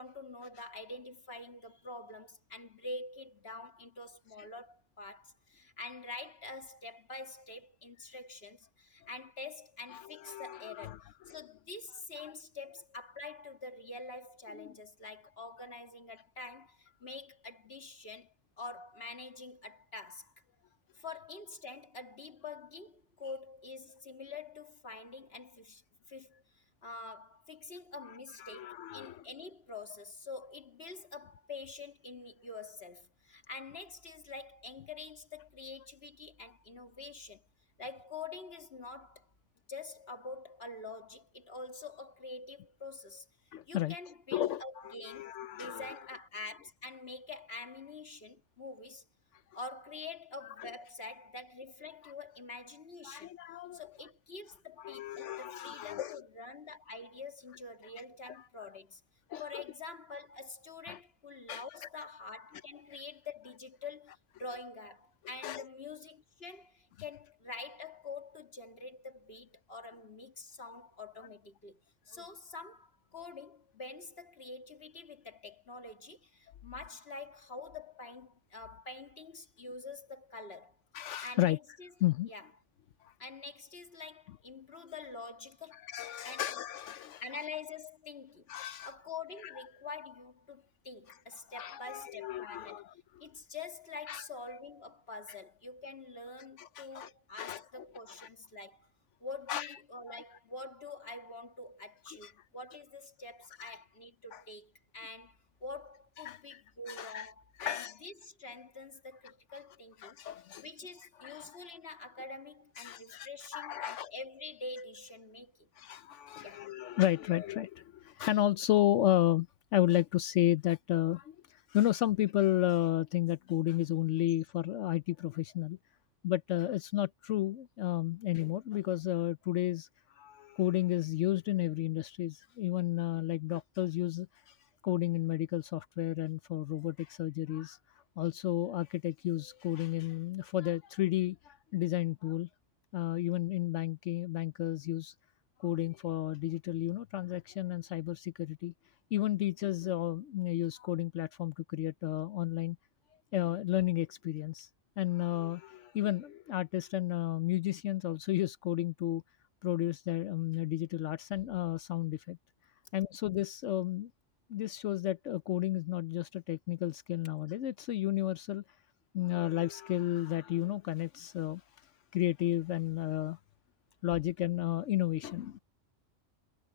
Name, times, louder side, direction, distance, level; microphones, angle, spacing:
voice 1, 0.0-20.3 21.0-25.8 26.1-37.4 37.8-39.3 39.7-43.3 43.7-45.2 45.5-49.1 49.5-53.3 53.7-59.0 59.4-71.8 72.1-80.8 81.0-81.9 82.3-82.5 83.2-85.9 86.2-86.5 87.2-88.5 88.8-92.8 93.2-98.9 99.2-110.2 110.6-115.7 116.4-116.7, left 3 dB, 55° left, 2.2 m, -46 dB
voice 2, 9.9-11.0 28.4-29.2 43.5-43.9 44.3-44.6 45.0-45.9 50.6-50.7 53.0-53.8 54.8-56.2 59.3-59.6 60.9-61.0 61.5-61.6 65.4-65.6 72.1-72.2 80.9-81.6 82.0-82.3 85.9-87.2 88.5-88.9 91.5-92.9 94.1-94.2 96.6-97.1 97.4-97.6 98.2-98.3 99.5-99.7 100.1-100.2 102.2-102.3 103.6-103.7 104.3-104.4 106.2-106.6 106.9-107.3 107.6-107.9 110.0-110.7 111.2-111.5 112.8-114.1 115.8-119.5 119.7-121.4 121.7-125.8 126.2-129.9 130.2-134.5 134.8-137.8 138.2-142.5 142.9-145.1 145.6-148.7 149.1-152.8 153.3-154.7 155.0-159.2 159.6-162.4 162.9-164.1 164.5-168.6 169.1-171.6 172.1-173.4 174.0-175.6, left 14 dB, 75° left, 0.9 m, -32 dB
omnidirectional pair, 1.3 m